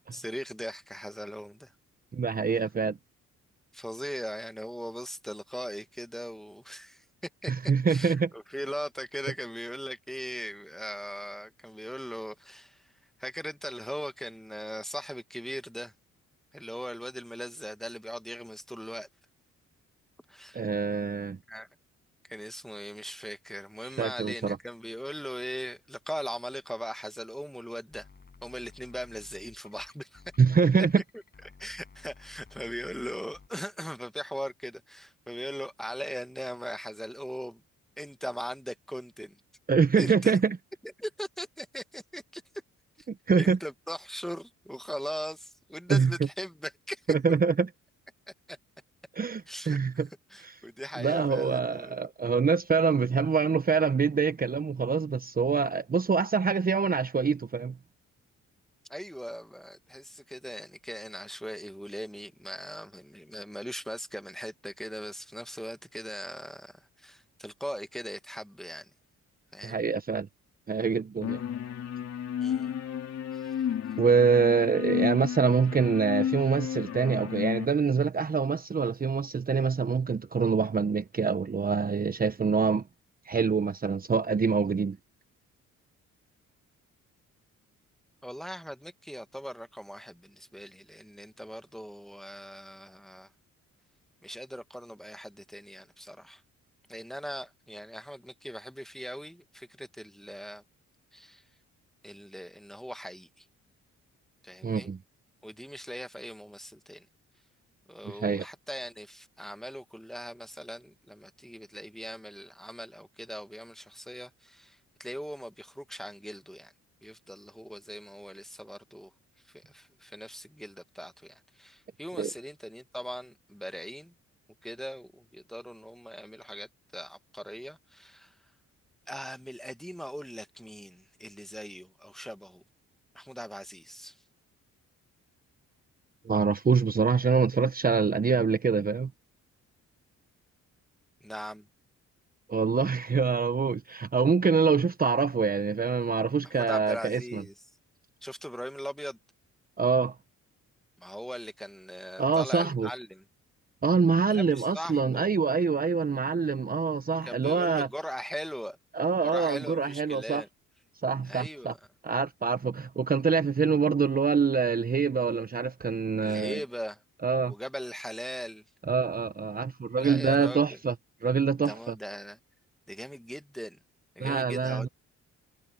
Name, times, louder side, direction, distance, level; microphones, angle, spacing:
voice 1, 0.1-1.7 3.7-7.0 7.4-7.5 7.9-12.8 13.2-15.9 16.5-19.1 20.3-20.6 21.5-21.7 22.3-28.1 28.4-30.2 30.8-31.0 31.6-37.6 38.0-39.4 39.9-40.4 40.8-42.4 43.4-47.0 48.5-48.6 49.5-49.8 50.3-52.0 58.9-68.9 69.5-69.8 72.4-72.8 73.3-74.0 88.2-93.3 94.2-96.4 96.9-100.6 101.1-101.4 102.0-103.4 104.4-104.9 105.4-107.1 107.9-116.7 117.0-119.1 119.5-124.1 124.6-126.7 126.9-128.3 129.1-132.6 133.1-134.2 141.2-141.7 146.5-147.5 148.2-149.2 151.0-153.2 154.3-155.3 157.1-158.8 159.2-160.5 161.2-161.8 166.2-167.0 167.5-168.6 170.0-170.6 171.6-172.4 172.9-173.8 174.1-174.9, equal, ahead, 1.7 m, -40 dB
voice 2, 2.1-3.0 7.5-8.3 20.5-21.4 24.0-24.6 30.4-31.0 39.7-40.6 43.3-43.6 45.9-46.1 47.1-47.7 49.1-50.1 50.4-50.5 51.0-57.8 69.6-70.3 70.7-71.4 74.0-82.8 83.3-85.0 104.6-105.0 108.0-108.4 122.2-122.3 136.2-139.1 142.5-147.4 149.8-150.2 152.2-152.9 153.8-157.9 158.9-160.4 161.0-161.7 162.0-166.6 167.2-167.5 168.9-170.9 171.2-171.9 174.2-174.9, right 5 dB, 30° right, 1.1 m, -25 dB
sound 1, 27.9-33.5, left 4 dB, 30° left, 6.4 m, -55 dB
sound 2, 71.2-77.7, left 9 dB, 55° left, 3.0 m, -32 dB
cardioid pair, 90°, 30 cm